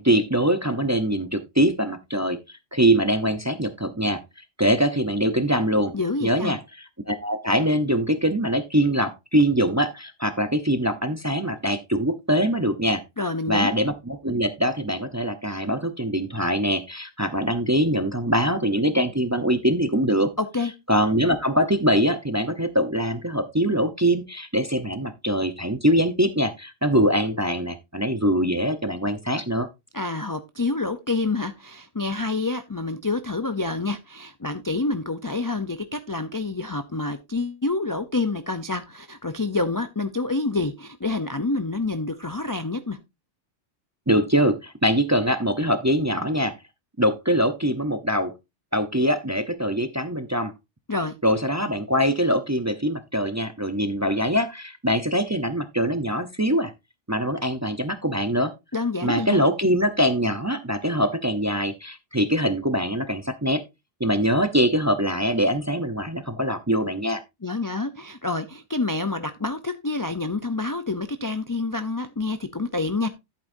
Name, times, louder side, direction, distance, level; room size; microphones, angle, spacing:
voice 1, 0.0-4.2 4.6-5.9 6.2-6.6 7.1-13.0 13.5-20.3 20.9-29.7 44.1-46.6 47.0-48.3 48.7-50.5 51.2-56.7 57.1-58.5 59.0-63.6 64.0-67.2, equal, 15° right, 0.6 m, -23 dB
voice 2, 5.9-6.6 13.2-13.7 20.4-20.7 29.9-43.0 50.9-51.1 58.7-59.5 67.4-73.1, left 3 dB, 25° left, 0.4 m, -27 dB
11.0 x 8.6 x 2.6 m
omnidirectional pair, 1.3 m